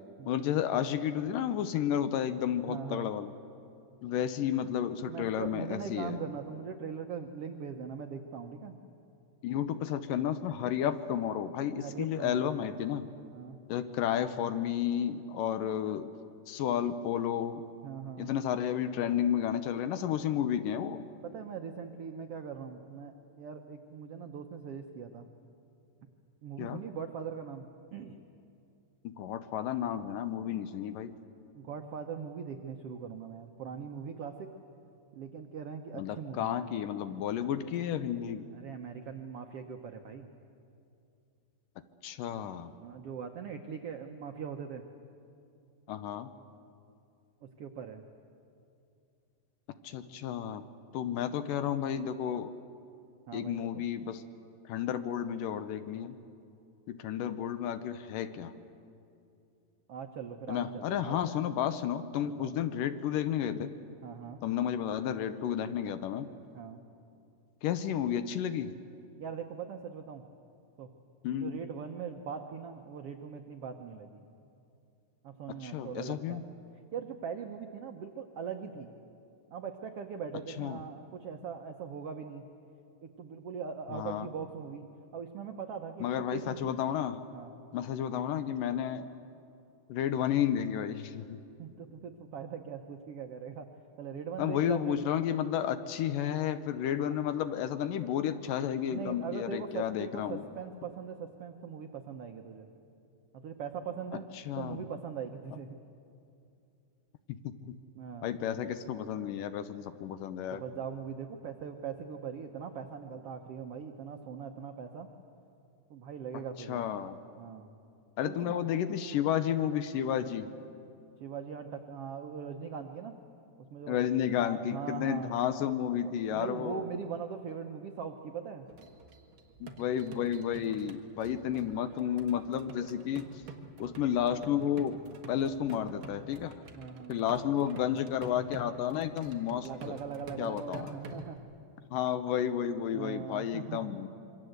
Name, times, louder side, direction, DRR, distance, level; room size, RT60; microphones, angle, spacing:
voice 1, 0.3-3.3 4.0-6.2 9.4-13.1 13.7-16.1 16.5-17.7 18.2-21.1 26.6-26.8 29.0-31.2 35.9-38.5 42.0-42.7 45.9-46.3 49.8-50.7 50.9-52.5 53.3-54.2 54.7-56.2 56.9-58.6 60.5-63.8 64.4-66.3 67.6-68.7 71.2-71.6 75.6-76.5 80.6-80.8 83.9-84.3 86.0-87.2 87.7-89.1 89.9-91.4 94.4-100.4 104.3-104.8 107.3-107.7 108.2-110.6 116.7-117.2 118.2-120.5 123.9-126.9 129.6-133.3 133.8-135.0 135.3-136.6 137.1-140.0 140.4-140.9 141.9-144.1, left 9 dB, 75° left, 11 dB, 2.3 m, -32 dB
voice 2, 2.6-3.1 5.1-8.7 11.8-12.5 13.3-13.6 17.8-18.3 21.2-25.3 26.4-28.3 31.5-34.5 35.1-36.6 38.5-40.3 42.8-44.8 47.4-48.0 53.3-53.8 59.9-61.3 62.2-62.5 64.0-64.4 66.5-66.8 69.2-70.2 70.8-70.9 71.4-74.2 75.2-76.4 76.9-78.9 79.5-82.4 83.0-84.9 85.1-86.0 86.3-86.7 87.3-87.5 91.6-93.7 94.0-95.0 98.9-102.7 103.4-104.2 104.6-105.8 107.9-108.3 110.5-115.1 115.9-116.8 117.4-117.7 118.2-118.7 121.2-123.2 123.7-124.0 124.7-125.3 126.3-128.7 131.5-131.6 136.8-137.2 139.5-141.4 142.9-143.9, right 7 dB, 80° right, 5 dB, 1.3 m, -41 dB
sound 1, 128.7-141.4, right 3 dB, 45° right, 1.8 m, -48 dB
27.0 x 23.5 x 8.0 m, 2.6 s
omnidirectional pair, 4.2 m